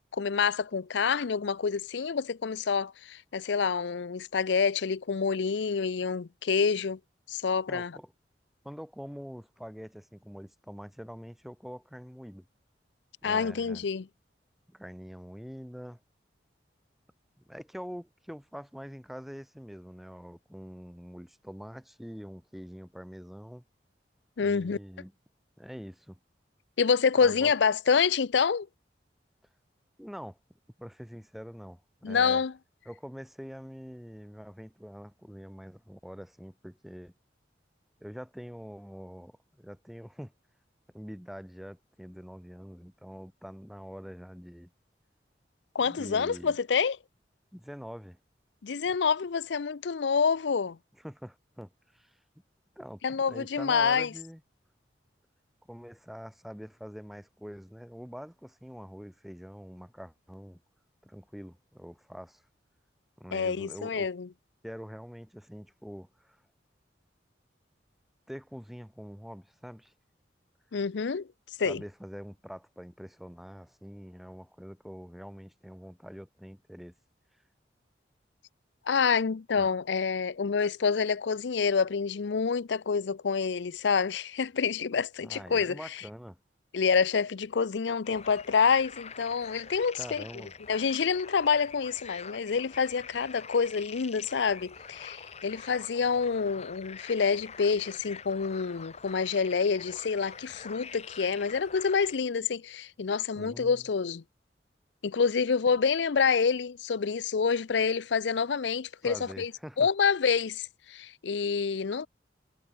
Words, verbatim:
Come massa com carne, alguma coisa assim? Ou você come só, é, sei lá, um espaguete ali com molhinho e um queijo só Não, pra. co- quando eu como espaguete assim com molho de tomate, geralmente eu coloco carne moída. Ah, entendi. Carninha moída. É que o que eu faço mais em casa é esse mesmo, né? Ó, com molho de tomate, um queijinho parmesão Uhum. e é isso. E você cozinha Agora, bastante, então? não, pra ser sincero, não. É, Não. eu comecei a me, me aventurar na cozinha mais agora, assim, porque eu já tenho, já tenho minha idade, já tenho dezenove anos, então tá na hora já de, Quantos anos que de você tem? dezenove. Dezenove, você é muito novo. Então, É tá- novo aí tá na hora demais. de começar a saber fazer mais coisas, né? O básico assim, um arroz, feijão, um macarrão, tranquilo, eu faço. É Mas eu, isso eu mesmo. quero realmente assim, tipo, ter cozinha como um hobby, sabe? Uhum, Saber sei. fazer um prato para impressionar, assim, é uma coisa que eu realmente tenho vontade, eu tenho interesse. Ah, É, então, é, o meu esposo, ele é cozinheiro, eu aprendi muita coisa com ele, sabe? Aprendi bastante ah, isso é coisa. bacana. Ele era chefe de cozinha há um tempo atrás, então ele tem muita Caramba, experiência, né? Hoje em dia ele não trabalha com isso mais, mas ele fazia cada coisa linda, sabe? Ele fazia um, um filé de peixe, assim, com, com uma geleia de sei lá que fruta que é, mas era a coisa mais linda, assim. E nossa, muito hum, gostoso. Inclusive, eu vou bem lembrar ele sobre isso hoje para ele fazer novamente, porque ele só fazer. fez uma vez. E não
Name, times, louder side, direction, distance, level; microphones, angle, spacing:
voice 1, 0.1-7.0 7.3-7.9 13.2-14.1 24.4-24.8 26.8-28.7 32.0-32.5 45.7-47.0 48.6-50.8 53.0-54.1 63.3-64.3 70.7-71.3 71.6-71.8 78.9-85.8 86.7-90.2 90.7-104.2 105.0-109.5 109.8-112.1, left 5 dB, 80° left, 0.5 m, -27 dB
voice 2, 7.7-8.1 8.6-12.4 13.2-13.8 14.7-16.0 17.4-23.6 24.4-25.1 25.6-26.2 27.2-27.5 30.0-30.4 30.8-32.4 32.8-37.1 38.0-40.3 40.9-44.7 45.9-46.6 47.5-48.2 51.0-52.2 52.8-54.4 55.7-60.6 61.0-62.4 63.2-64.1 64.6-66.4 68.3-69.9 71.6-76.9 79.6-79.7 85.2-86.4 90.0-90.5 103.4-103.8 109.0-109.9, equal, ahead, 2.8 m, -45 dB
sound 1, 88.0-102.2, left 6 dB, 35° left, 1.8 m, -46 dB
head